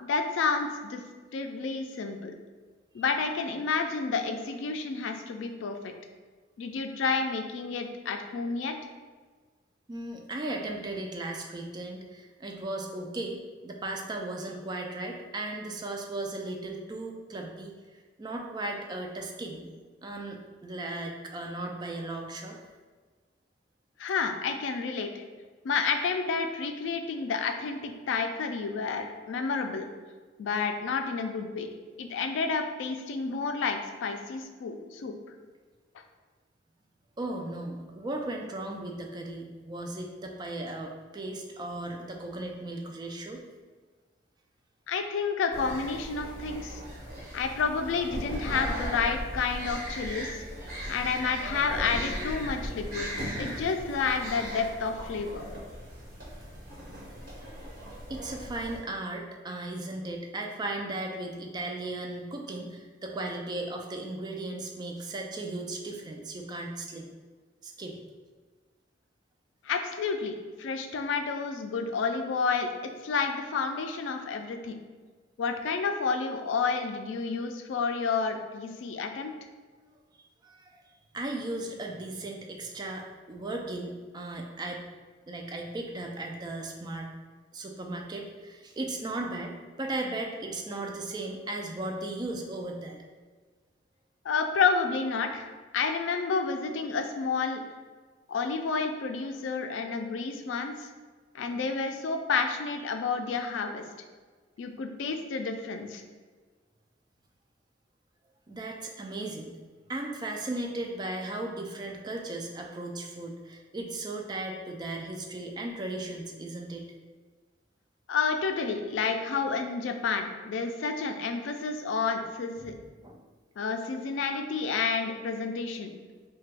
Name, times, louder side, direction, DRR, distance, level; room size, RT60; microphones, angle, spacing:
voice 1, 0.0-1.0 1.3-2.3 2.9-5.9 6.6-8.8 24.0-25.2 25.6-29.9 30.4-31.7 32.0-35.2 44.9-46.8 47.3-50.4 50.9-53.1 53.4-55.4 69.6-74.8 75.4-79.3 94.2-95.5 95.7-97.6 98.3-100.7 101.3-103.8 104.6-106.0 118.1-122.7 123.6-125.9, left 5 dB, 85° left, 6 dB, 0.3 m, -30 dB
voice 2, 9.9-17.7 18.2-19.7 20.0-22.6 37.2-43.4 58.1-67.1 67.6-68.0 80.4-80.7 81.1-84.9 85.3-87.1 87.5-93.0 108.5-109.5 109.9-116.9 122.6-122.7 123.0-123.2, right 2 dB, 25° right, 2 dB, 0.3 m, -36 dB
sound 1, 45.5-58.8, equal, 50° right, 1.1 m, -38 dB
3.2 x 2.2 x 3.3 m, 1.4 s
head